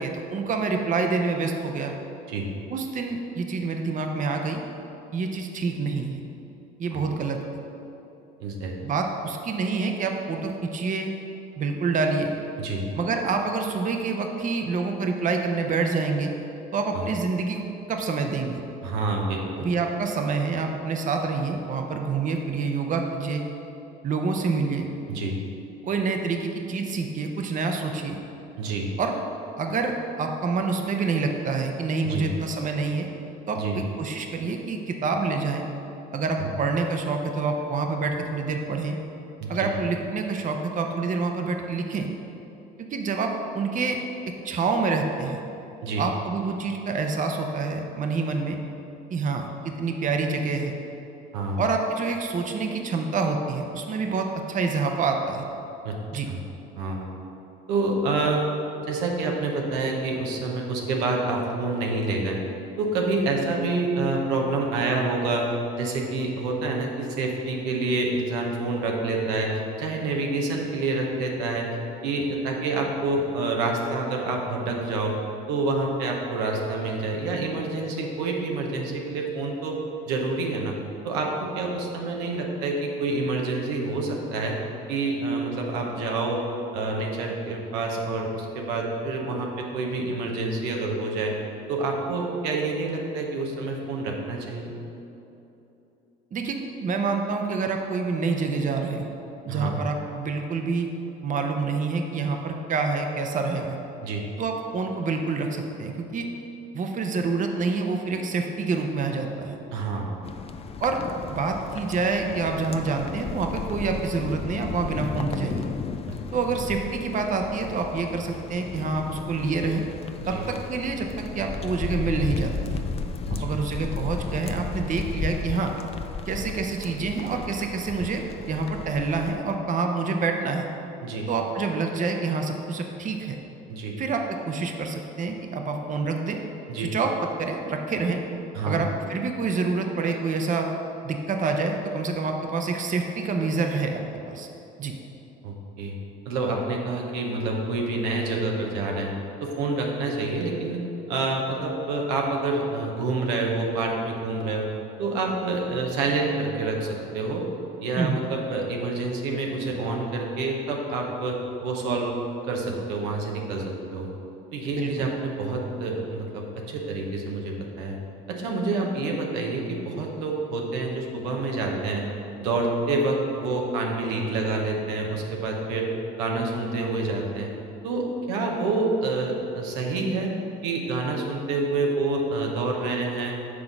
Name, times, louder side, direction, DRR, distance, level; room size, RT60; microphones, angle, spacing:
voice 1, 0.0-1.9 2.7-4.6 5.1-6.2 6.8-7.4 8.8-11.1 11.6-12.3 13.0-16.3 16.7-18.6 19.6-23.4 24.0-24.9 25.8-28.2 29.0-29.1 29.6-33.1 33.5-35.6 36.1-39.0 39.5-42.1 42.8-44.0 44.4-45.4 46.0-48.6 49.1-50.7 51.6-55.4 56.1-56.3 96.3-99.1 99.4-100.9 101.2-103.8 104.4-106.3 106.7-109.6 110.8-111.0 111.3-115.6 116.3-119.8 120.3-122.8 123.4-125.7 126.3-130.7 131.3-133.4 134.0-136.4 136.8-138.2 138.6-140.7 141.0-144.0 144.3-144.5 144.8-144.9 158.0-158.2 164.7-165.1, right 4 dB, 40° right, 4 dB, 0.7 m, -27 dB
voice 2, 8.4-8.7 12.6-12.8 16.9-17.0 18.8-19.7 25.1-25.4 28.6-28.9 32.0-32.3 33.6-33.8 36.4-36.5 39.4-39.7 45.8-46.0 51.3-51.6 55.8-56.0 56.3-56.4 56.8-57.1 57.7-58.4 58.9-62.4 62.8-71.8 72.0-75.2 75.5-79.8 80.1-80.8 81.0-84.6 84.9-86.4 86.7-91.4 91.7-94.7 99.5-99.8 104.0-104.2 109.7-110.2 120.3-120.4 123.2-123.6 131.0-131.3 133.7-134.0 136.7-136.9 138.5-138.9 145.4-145.9 146.3-149.1 149.4-150.8 151.1-154.7 155.0-157.4 157.8-162.2 162.5-164.1 164.5-168.0 168.3-172.0 172.4-175.9 176.2-177.5 177.8-180.3 180.6-183.4, right 3 dB, 90° right, 0 dB, 0.8 m, -27 dB
sound 1, 110.2-129.4, left 4 dB, 30° left, 0.4 m, -34 dB
6.1 x 3.8 x 5.9 m, 2.9 s
supercardioid pair, 75°, 21 cm